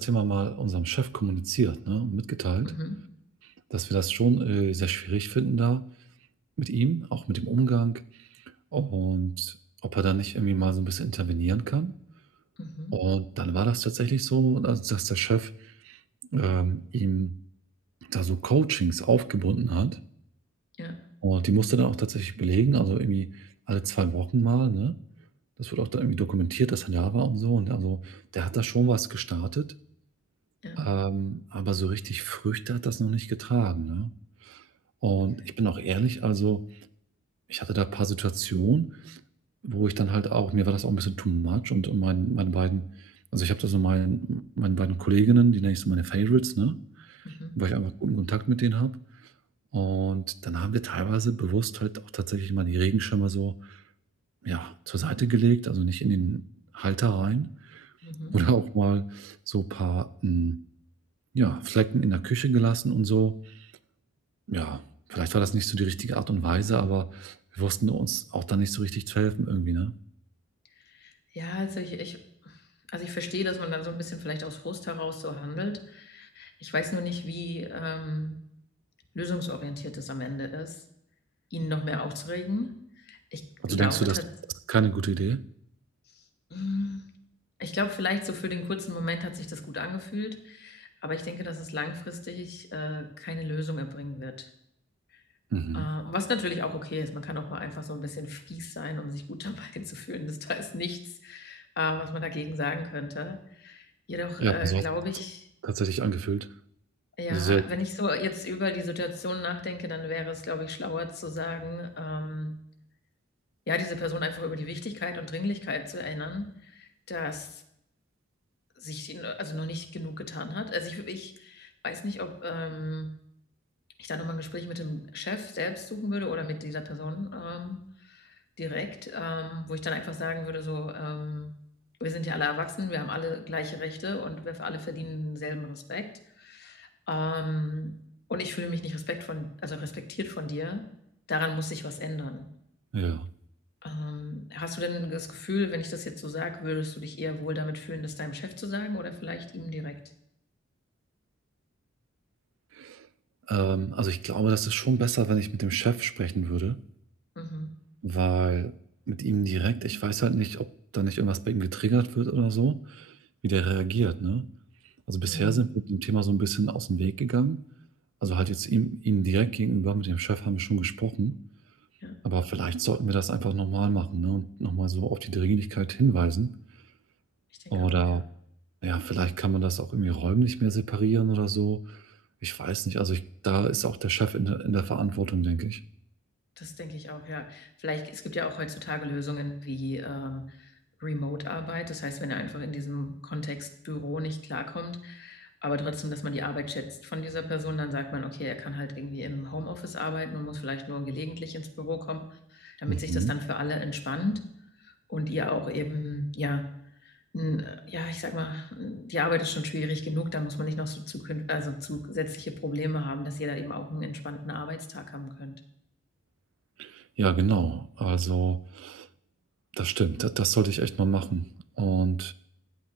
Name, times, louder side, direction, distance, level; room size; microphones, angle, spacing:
voice 1, 0.0-2.7 3.7-5.8 6.6-8.0 8.7-9.6 9.8-12.0 12.9-15.5 15.9-16.0 16.3-17.3 18.1-20.0 21.2-25.0 25.6-29.7 30.8-34.1 34.5-34.6 35.0-36.6 37.5-39.2 39.6-42.9 43.3-46.8 47.1-47.2 47.6-49.0 49.7-53.8 54.4-56.4 56.7-57.9 58.3-60.6 61.3-63.4 64.5-64.8 65.1-69.9 83.6-84.2 84.7-85.4 95.5-95.9 104.4-104.8 105.6-106.5 107.3-107.6 142.9-143.3 152.8-153.1 153.5-156.8 158.0-158.8 159.1-160.7 160.9-163.2 163.4-164.5 165.1-167.6 168.2-171.4 172.2-176.5 177.7-178.2 178.8-182.0 182.4-185.8 202.9-203.3 216.8-219.1 219.8-221.5 221.8-222.3, right 6 dB, 85° right, 0.4 m, -26 dB
voice 2, 2.6-3.0 12.6-12.9 20.8-20.9 30.6-30.8 47.2-47.5 58.0-58.3 71.0-72.2 72.4-72.6 72.9-78.4 79.1-80.8 81.5-82.7 83.0-83.4 83.7-84.2 86.5-87.0 87.6-94.5 95.7-105.4 107.2-112.5 113.7-116.5 116.8-117.6 118.8-123.1 124.0-127.8 128.1-128.2 128.6-131.5 132.0-136.0 136.4-137.9 138.3-140.8 141.3-142.5 143.8-149.9 157.4-157.7 165.3-165.6 172.0-172.1 177.7-178.2 186.6-190.7 191.0-202.2 202.5-204.4 205.1-206.6 207.0-215.6, left 2 dB, 55° left, 1.0 m, -33 dB
15.5 x 8.1 x 2.9 m
head